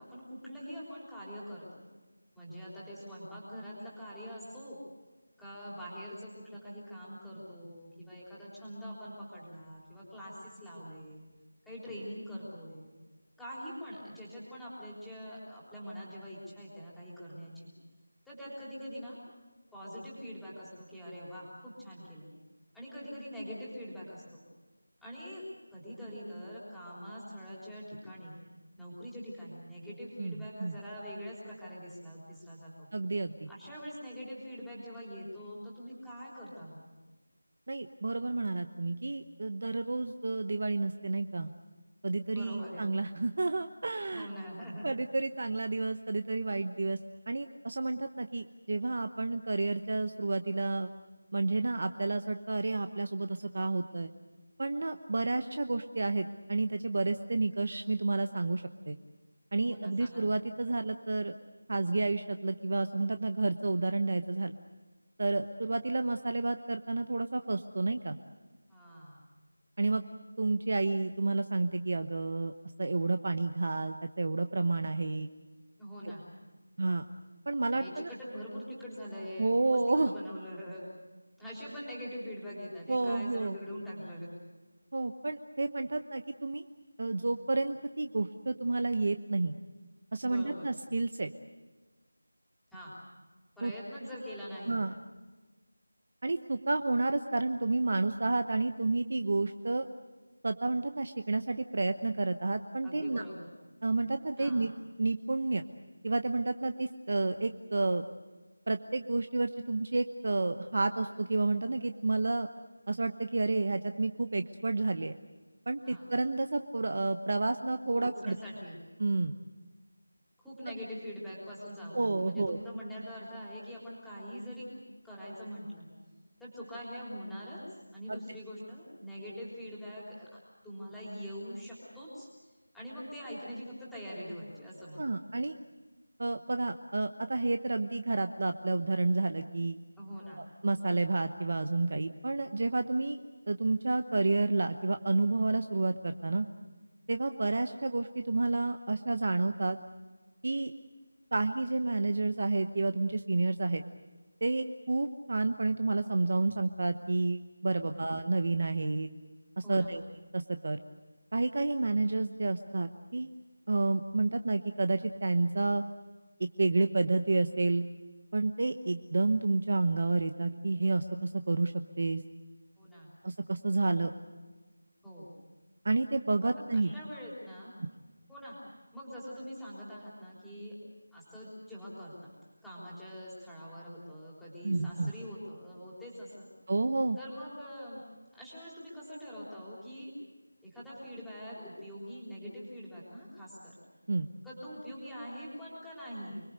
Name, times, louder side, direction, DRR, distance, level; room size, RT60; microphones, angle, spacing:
voice 1, 0.0-1.9 2.3-4.8 5.4-11.2 11.7-12.9 13.4-17.7 18.3-19.2 19.7-22.3 22.7-24.4 25.0-25.4 25.7-28.4 28.8-32.9 33.5-36.9 42.3-42.9 44.1-44.9 59.6-60.3 68.7-69.2 75.8-76.3 77.7-80.9 81.4-84.3 90.2-90.7 92.7-93.0 93.6-94.8 102.8-103.5 104.4-104.7 115.8-116.1 117.9-118.8 120.4-124.8 125.0-125.9 126.4-127.6 127.9-132.3 132.7-135.2 140.0-140.5 157.8-158.1 159.6-160.0 172.8-173.1 175.0-175.3 176.4-177.7 178.3-178.6 178.9-180.7 181.1-182.1 182.6-186.5 187.2-188.0 188.3-190.1 190.6-193.7 194.4-196.4, equal, ahead, -8 dB, 3.8 m, -44 dB
voice 2, 30.2-30.8 32.9-33.5 37.7-41.5 42.0-44.3 44.8-47.0 47.3-50.9 51.3-54.1 54.6-59.0 59.5-61.3 61.7-64.5 65.2-68.2 69.8-70.0 70.4-72.5 72.8-75.3 76.8-77.1 77.5-78.1 79.4-80.1 82.9-83.6 84.9-86.6 87.0-89.5 90.1-91.3 93.6-93.7 94.7-94.9 96.2-99.9 100.4-103.2 103.8-104.7 105.0-105.6 106.0-108.0 108.7-112.5 112.9-115.1 115.7-118.4 119.0-119.3 121.9-122.6 135.0-135.6 136.2-139.8 140.6-143.2 143.5-146.5 147.1-149.8 150.4-150.7 151.3-153.8 154.4-159.1 159.6-160.0 160.3-160.8 161.3-163.3 163.7-165.8 166.6-167.9 168.3-172.2 173.2-174.1 175.8-176.9 184.6-185.1 186.7-187.2 194.1-194.3, right 3 dB, 35° right, 8 dB, 1.0 m, -30 dB
30.0 x 22.0 x 6.7 m, 1.3 s
figure-of-eight pair, 180°, 0 cm